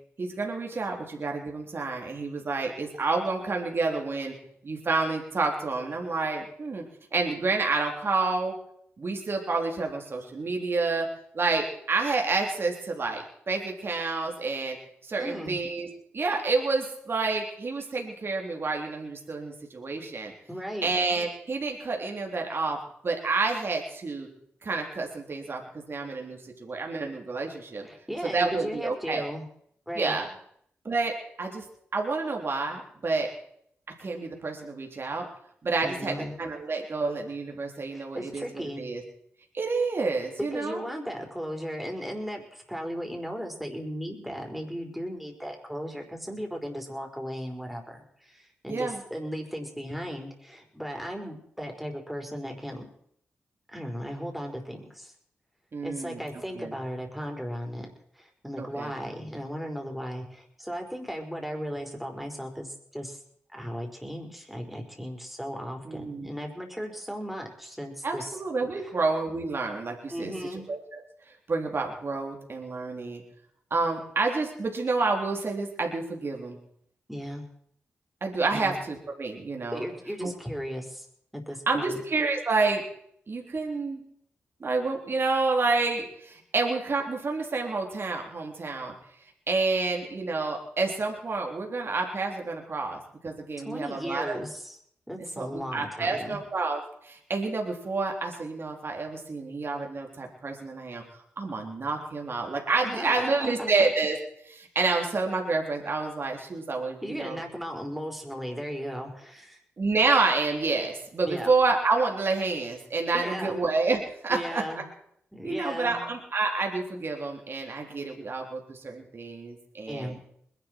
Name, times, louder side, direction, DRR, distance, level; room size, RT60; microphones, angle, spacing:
voice 1, 0.2-4.3 4.6-6.8 7.1-8.5 9.0-11.1 11.3-14.8 15.0-20.3 20.8-22.8 23.0-24.3 24.6-27.9 28.2-29.2 30.0-30.3 30.9-31.1 31.4-31.6 31.9-33.3 34.0-35.3 35.6-39.0 39.5-40.8 48.7-49.0 55.7-56.2 56.6-56.7 58.6-58.9 65.8-66.3 68.0-71.0 71.5-73.2 73.7-76.6 78.2-79.8 80.2-80.3 81.7-82.8 83.3-84.0 84.6-88.9 89.5-94.4 95.4-101.0 101.4-104.2 104.5-107.4 109.8-114.8 115.4-120.2, right 3 dB, 55° right, 1 dB, 3.7 m, -29 dB
voice 2, 15.2-15.6 20.5-20.9 27.8-29.4 29.9-30.2 35.8-36.3 37.9-38.9 40.4-52.9 53.7-55.1 55.8-57.9 58.1-63.2 63.5-68.3 68.8-68.9 70.1-70.6 77.1-77.4 78.5-78.8 79.7-81.1 81.3-82.0 93.6-94.8 95.1-96.4 102.8-103.9 107.0-109.6 111.3-111.5 113.1-113.6 114.3-114.8 115.3-116.1 119.9-120.2, equal, ahead, 2 dB, 4.8 m, -36 dB
21.0 x 11.5 x 4.7 m, 0.67 s
supercardioid pair, 45°, 5 cm